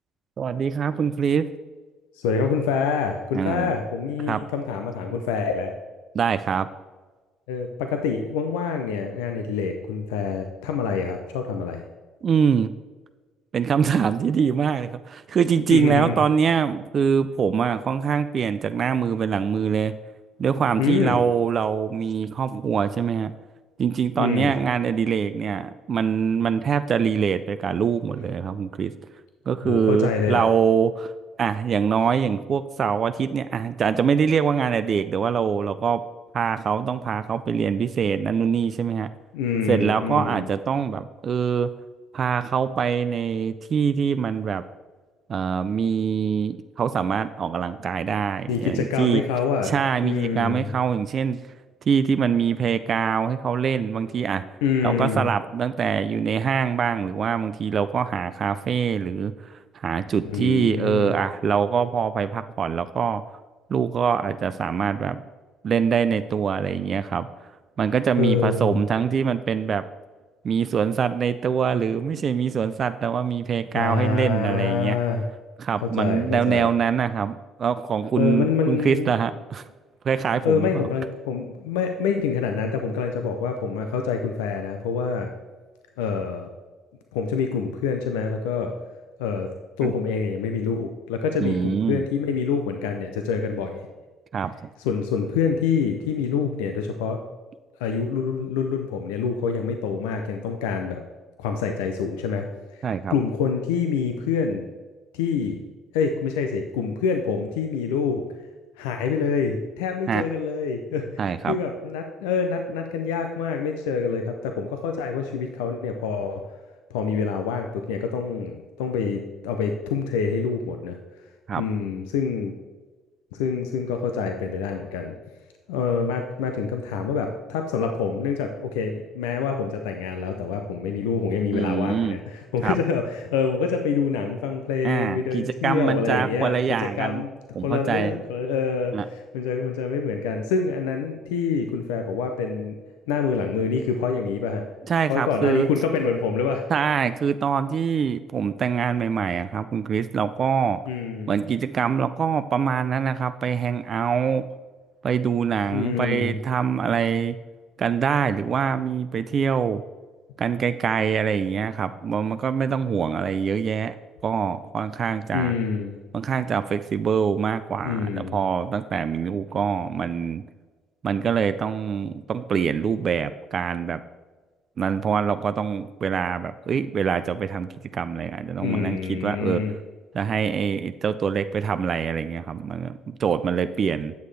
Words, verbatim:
สวัสดีครับคุณคริสสวัสดีครับคุณแฟร์คุณอ่าแฟร์ผมมีครับคำถามมาถามคุณแฟร์อีกแล้วได้ครับเออปกติว่างๆเนี่ยงานอดิเรกคุณแฟร์ทำอะไรอะครับชอบทำอะไรอืมเป็นคำถามที่ดีมากเลยครับคือจริงๆแล้วตอนเนี้ยคือผมอ่ะค่อนข้างเปลี่ยนจากหน้ามือเป็นหลังมือเลยด้วยความอืมที่เราเรามีครอบครัวใช่ไหมฮะจริงๆตออืมนเนี้ยงานอดิเรกเนี่ยมันมันแทบจะรีเลทไปกับลูกหมดเลยครับคุณคริสก็คือโอ้เข้าใจเลยเราครับอ่ะอย่างน้อยอย่างพวกเสาร์อาทิตย์เนี่ยอ่ะจะอาจจะไม่ได้เรียกว่างานอดิเรกแต่ว่าเราเราก็พาเขาต้องพาเขาไปเรียนพิเศษนั่นนู่นนี่ใช่ไหมฮะ อืมเสร็จแล้วก็อืมอาจจะต้องแบบเออพาเขาไปในที่ที่มันแบบเอ่อมีเขาสามารถออกกำลังกายได้มีกิจกรรอย่างที่มให้เขาอ่ะใช่อืมีกิจกรรมมให้เขาอย่างเช่นที่ที่มันมีเพลย์กราวให้เขาเล่นบางทีอ่ะอืเราก็สลับมตั้งแต่อยู่ในห้างบ้างหรือว่าบางทีเราก็หาคาเฟ่หรือหาจุดอืที่เอออ่ะมเราก็พอไปพักผ่อนแล้วก็ลูกก็อาจจะสามารถแบบเล่นได้ในตัวอะไรอย่างเงี้ยครับ มันก็จะเอมีผสมอทั้งที่มันเป็นแบบมีสวนสัตว์ในตัวหรือไม่ใช่มีสวนสัตว์แต่ว่ามีเพลย์กราอ่วด์ให้เล่นาอะไรอย่างเงี้ยครับเข้าใจมันแนเข้าใจ วแนวนั้นนะครับแล้วของคุเอณอมันมันคุณคริสนะฮะคล้ายๆเออผมหรือเปล่าไม่ผมกำลังผมไม่ไม่ถึงขนาดนั้นแต่ผมกำลังจะบอกว่าผมมาเข้าใจคุณแฟร์นะเพราะว่าเออผมจะมีกลุ่มเพื่อนใช่ไหมแล้วก็เออตัวผมเองเนี่ยยังไม่มีลูกแล้วก็จะอืมีกลุ่มเพื่อนที่มไม่มีลูกเหมือนกันเนี่ยจะเจอกันบ่อยครับส่วนส่วนเพื่อนที่ที่มีลูกเนี่ยโดยเฉพาะอายุรุ่นรุ่นรุ่นผมเนี่ยลูกเขายังไม่โตมากยังต้องการแบบความใส่ใจสูงใช่ไหมใช่ครับกลุ่มคนที่มีเพื่อนที่เอ้ยไม่ใช่สิกลุ่มเพื่อนผมที่มีลูก หายไปเลยแทบไม่ฮะเจอกันเลย ใช่ค รับคือแบบนัดเออนัดนัดกันยากมากไม่เจอกันเลยครับแต่ผมก็เข้าใจว่าชีวิตเขาเนี่ยพอพอมีเวลาว่างปุ๊บเนี่ยก็ต้องต้องไปเอาไปทุ่มเทให้ลูกหมดนะอืมครับซึ่งซึ่งซึ่งก็เข้าใจเป็นไปได้เหมือนกันเออมามาถึงคำถามว่าแบบถ้าสำหรับผมเนื่องจากโอเคแม้ว่าผมจะแต่งงานแล้วแต่ว่าผมไม่มีลูกผมยังมีอืเวลาว่างมอยู่เนี่ยผมครับ ก็จะแบบเออผมก็จะไปดูหนังฟังเพลอ่างไปเดินกิจกรรมเที่ยวมันจะอะไรอย่างเงี้ยคนละอกิจกรรมย่างกันผมเข้าใจคนละเรื่องคนละเออ นะมันจะมันจะไม่เหมือนกันซึ่งอันนั้นที่คุณแฟร์บอกว่าเป็นหน้ามือหลังมือนี่คือเพราะอย่างนี้ป่ะฮะใช่เพราะก่อนหครับคือ น้านี้คุณก็เป็นเหมือนผมหรือเปล่าใช่คือตอนที่ผมแต่งงานใหม่ๆอะครับคุณคริสเราก็อืมเหมือนกิจกรรมเราก็ประมาณนั้นนะครับไปแฮงเอาท์ไปดูหนังอืไปทมำอะไรกันได้หรือว่ามีไปเที่ยวกันไกลๆอะไรอย่างเงี้ยครับมันมันก็ไม่ต้องห่วงอะไรเยอะแยะก็ค่อนข้างจะอืมค่อนข้างจะเฟ e ซิเบิลมากกว่าอืมแต่พอตั้งแต่มีลูกก็มันมันก็เลยต้องต้องเปลี่ยนรูปแบบการแบบ นั้นเพราะว่าเราก็ต้องเวลาแบบเอ้ยเวลาจะไปทำกิจกรรมอะไรอาจจะต้องอืมานั่งคิดว่าเออมจะให้ไอ้เจ้าตัวเล็กไปทำอะไรอะไรเงี้ยครับมันโจทย์มันเลยเปลี่ยน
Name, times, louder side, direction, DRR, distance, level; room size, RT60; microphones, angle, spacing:
voice 1, 0.4-1.5 3.3-3.7 4.3-4.4 6.1-6.7 12.2-12.7 13.5-19.9 20.4-23.3 23.8-28.9 29.5-31.1 31.4-36.0 36.3-39.1 39.7-41.7 42.1-44.6 45.3-49.2 49.6-51.4 51.9-54.4 54.8-63.2 63.7-65.2 65.6-67.3 67.8-69.9 70.4-75.0 75.6-79.7 80.0-80.7 89.8-89.9 91.4-92.0 94.3-94.5 102.8-103.2 110.1-110.2 111.2-111.6 121.5-121.6 131.5-132.2 132.6-132.8 134.8-137.2 137.6-138.1 138.9-139.0 144.9-145.7 146.7-150.8 151.3-154.4 155.0-157.4 157.8-159.8 160.4-163.9 164.2-165.5 166.1-170.4 171.0-174.0 174.8-179.6 180.1-184.1, right 7 dB, 50° right, 12 dB, 0.3 m, -24 dB
voice 2, 2.1-5.7 7.5-11.8 15.7-16.2 20.8-21.2 24.2-24.5 29.6-30.4 39.3-40.4 48.5-49.7 50.0-50.7 54.6-55.3 60.3-61.1 68.2-68.8 73.7-75.2 75.8-76.7 78.2-79.1 80.4-85.3 86.0-86.5 87.1-88.7 89.2-89.5 89.8-93.9 94.8-97.2 97.8-101.0 101.4-102.4 102.7-104.6 105.1-105.6 105.9-108.3 108.8-111.2 111.5-116.4 116.9-121.0 121.6-122.5 123.3-125.2 125.7-137.3 137.6-142.8 143.1-144.7 145.1-146.7 150.9-151.4 155.7-156.4 165.3-166.0 167.8-168.4 178.6-179.7, left 6 dB, 90° left, 5 dB, 0.5 m, -26 dB
9.4 x 6.5 x 3.3 m, 1.3 s
supercardioid pair, 65°, 0 cm